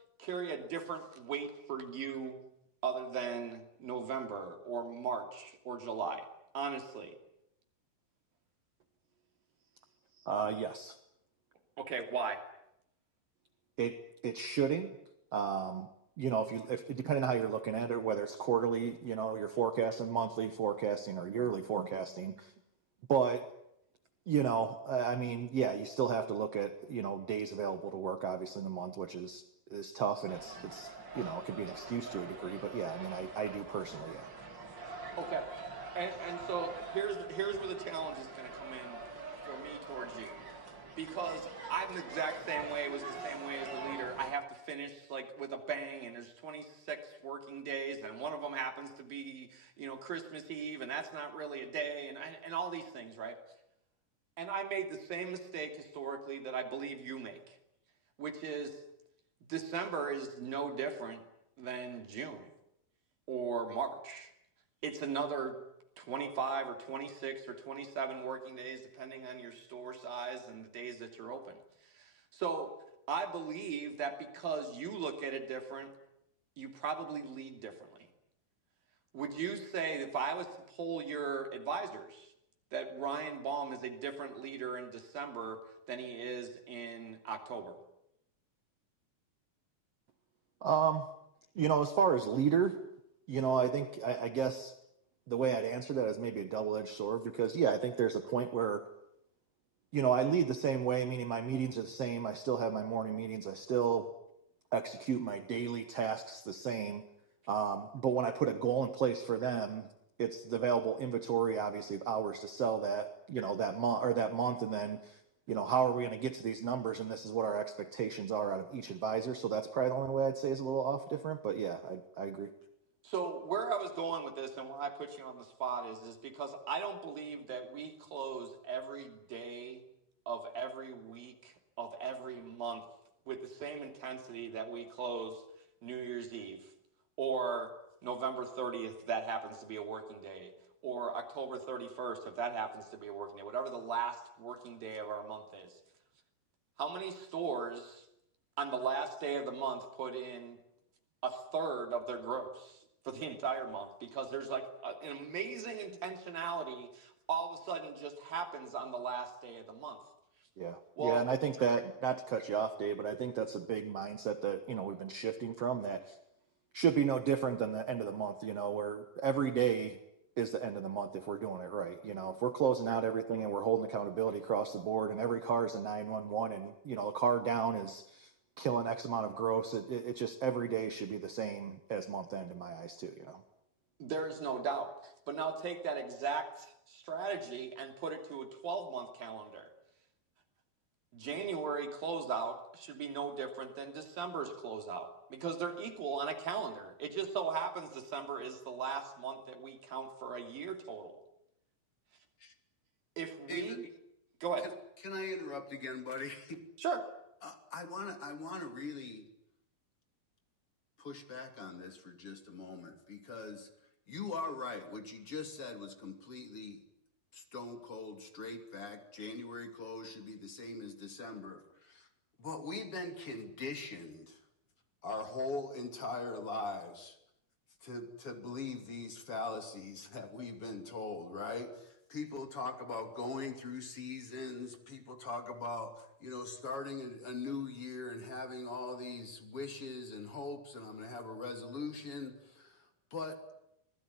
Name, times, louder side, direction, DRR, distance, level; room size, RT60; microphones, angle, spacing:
voice 1, 0.2-2.4 2.8-6.3 6.5-7.1 11.8-12.4 35.2-35.5 35.9-39.0 39.3-40.3 41.0-53.4 54.4-57.6 58.2-58.8 59.4-61.2 61.6-62.5 63.3-64.3 64.8-65.6 66.0-72.7 73.1-75.9 76.6-77.9 79.1-82.3 82.7-85.6 85.9-87.8 123.0-129.8 130.3-132.8 133.3-135.4 135.8-136.7 137.2-137.7 138.0-140.5 140.8-145.8 146.8-148.1 148.6-150.6 151.2-152.8 153.0-160.0 161.0-161.3 172.9-173.0 184.0-189.7 191.1-201.2 203.2-203.8 204.4-204.7 206.8-207.1, right 6 dB, 90° right, 5 dB, 4.7 m, -38 dB
voice 2, 10.3-11.0 13.8-14.0 14.2-14.9 15.3-15.9 16.2-22.5 23.1-23.4 24.3-29.4 29.7-34.3 90.6-91.1 91.6-92.8 93.3-94.7 95.3-98.8 99.9-104.1 104.7-107.1 107.5-109.9 110.2-115.2 115.5-122.5 160.6-166.2 166.7-170.0 170.4-178.3 178.6-183.4, right 8 dB, 55° right, 9 dB, 1.9 m, -33 dB
sound 1, 30.3-44.4, right 4 dB, 35° right, 2.9 m, -45 dB
voice 3, 203.5-203.8 204.6-204.7 205.0-206.6 207.4-209.3 211.0-213.7 214.1-216.8 217.3-222.1 222.4-224.4 225.0-227.2 227.8-243.4, left 3 dB, 40° left, 5 dB, 3.6 m, -41 dB
25.5 x 21.0 x 9.8 m, 0.79 s
omnidirectional pair, 4.0 m